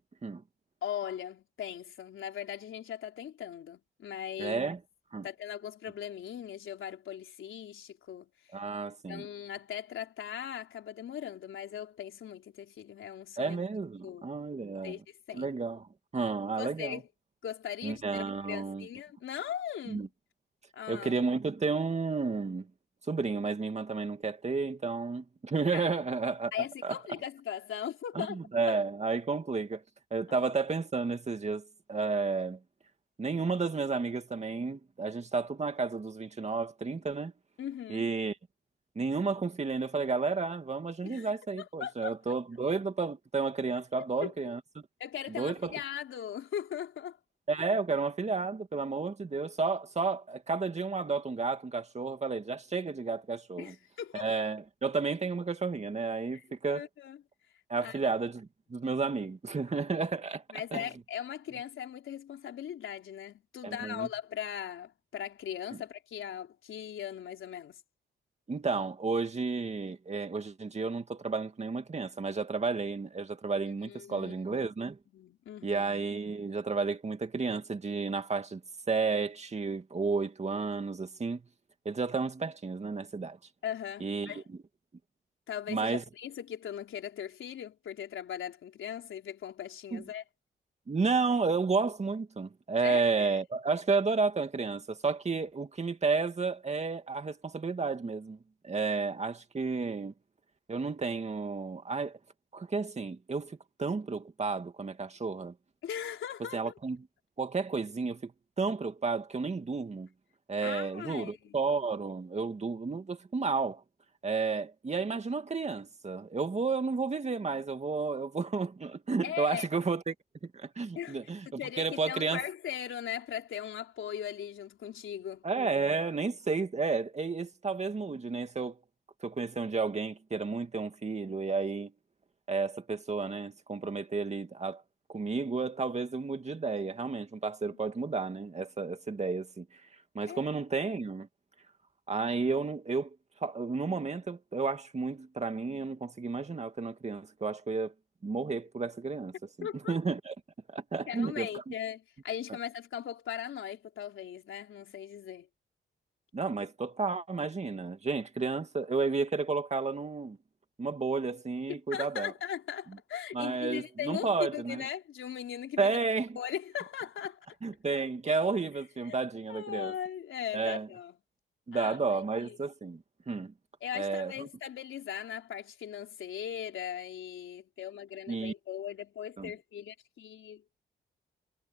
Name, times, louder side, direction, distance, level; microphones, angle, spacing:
voice 1, 0.8-4.6 5.2-8.3 9.1-13.6 14.0-14.3 14.8-15.0 15.3-15.5 16.6-17.0 17.4-20.1 20.7-21.1 25.7-25.9 26.5-28.4 37.6-38.1 41.0-41.3 41.6-42.1 44.0-44.3 45.0-47.2 53.6-54.3 56.3-57.2 57.8-58.0 60.5-67.8 73.8-74.6 75.1-75.8 83.6-84.4 85.5-90.2 92.8-93.3 105.8-106.7 110.6-111.6 119.2-119.7 121.0-121.2 121.6-125.5 137.7-137.8 140.2-140.4 149.6-150.0 151.1-155.5 161.7-165.9 166.4-167.6 169.0-169.2 169.5-171.1 171.7-172.0 172.4-172.6 173.8-180.8, left 9 dB, 80° left, 3.9 m, -39 dB
voice 2, 4.4-4.8 5.1-5.3 8.5-9.3 13.4-15.0 15.3-17.0 17.8-18.9 19.9-20.1 20.9-22.7 23.1-26.5 26.8-26.9 28.1-29.8 30.1-32.6 33.2-37.3 37.9-38.4 39.0-44.6 45.4-45.8 47.5-53.7 54.2-56.8 57.7-60.4 60.7-60.9 63.6-64.1 68.5-75.0 75.6-78.6 78.9-81.4 81.8-83.4 84.0-84.6 85.7-86.0 89.9-90.0 90.9-98.4 98.6-100.1 100.7-102.2 102.5-105.5 106.5-107.1 107.4-108.3 108.6-110.1 110.5-113.8 114.2-120.1 120.5-122.4 125.4-128.8 129.2-131.9 132.5-134.8 135.1-139.8 140.1-141.3 142.1-143.1 143.4-147.9 148.2-150.3 150.7-151.6 156.3-160.4 160.8-162.3 163.3-164.8 165.8-166.3 167.6-169.9 170.5-170.9 171.7-173.5 173.9-174.5 178.3-178.5 179.4-179.5, right 4 dB, 35° right, 2.4 m, -32 dB
cardioid pair, 90°, 20 cm